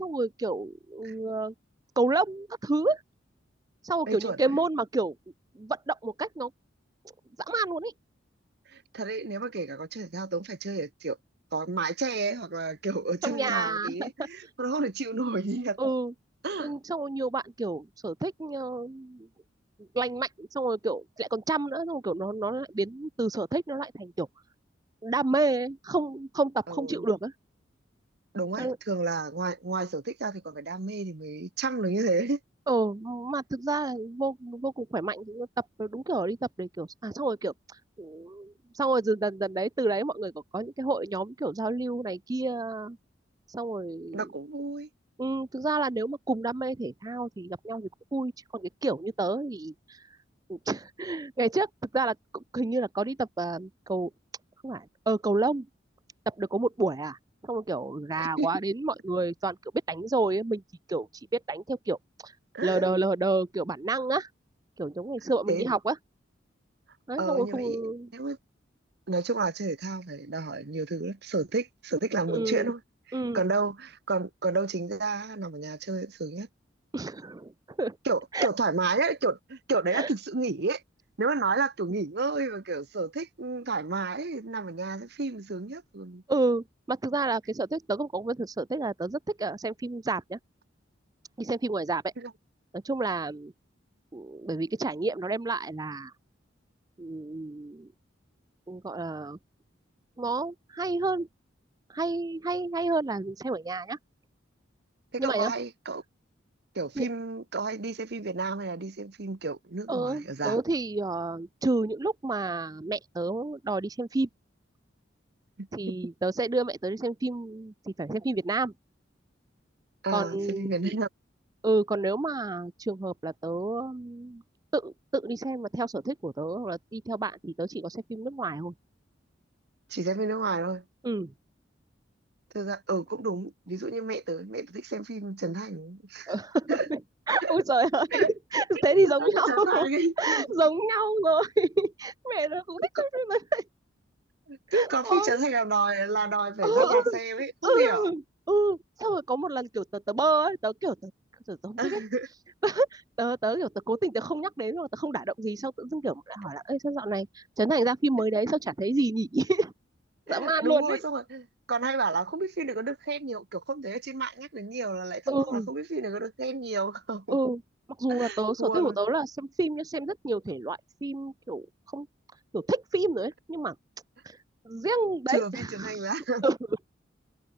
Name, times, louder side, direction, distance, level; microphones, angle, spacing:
voice 1, 0.0-1.5 2.0-3.0 3.8-5.1 5.6-6.5 7.5-7.9 13.2-14.1 15.8-16.1 16.6-19.2 19.9-24.3 25.0-27.3 28.6-28.8 32.7-43.0 43.5-44.3 45.2-50.0 50.5-54.1 54.6-55.7 56.3-57.2 57.5-59.6 59.9-60.6 60.9-61.1 61.3-62.0 62.2-62.3 62.6-64.3 64.8-65.9 67.1-68.1 72.3-72.7 73.1-73.4 76.9-77.5 77.8-78.0 78.3-78.5 79.9-80.1 86.3-90.4 91.4-92.1 92.7-93.5 94.1-96.1 97.0-97.9 98.7-99.4 100.2-101.3 101.9-104.0 105.2-105.5 107.0-107.1 109.9-114.3 115.7-118.7 120.1-120.7 121.6-124.4 124.7-128.7 131.0-131.3 136.3-137.0 137.3-138.3 138.5-139.9 140.2-143.6 144.7-145.4 146.6-147.2 147.6-148.2 148.5-151.1 151.5-152.0 152.6-159.7 160.3-161.0 165.3-165.7 167.3-167.6 168.0-171.7 171.9-172.1 172.5-173.7 174.2-174.4 174.7-176.1 176.4-176.6, right 3 dB, 20° right, 0.4 m, -29 dB
voice 2, 4.1-4.4 8.9-11.2 11.5-15.8 16.4-16.7 26.7-26.9 28.3-32.4 44.1-44.9 58.2-58.5 62.5-62.9 65.5-65.7 67.2-67.8 68.1-68.4 69.1-72.8 73.1-76.5 78.0-80.8 81.2-86.2 92.2-92.3 105.1-106.0 106.7-110.6 115.6-115.7 120.0-121.1 129.9-130.8 132.5-136.3 136.7-136.9 137.4-137.6 138.1-138.3 139.0-140.4 142.9-143.0 144.5-148.0 151.8-152.3 160.3-167.4 168.1-169.0 175.3-176.4, right 3 dB, 60° right, 1.0 m, -30 dB
head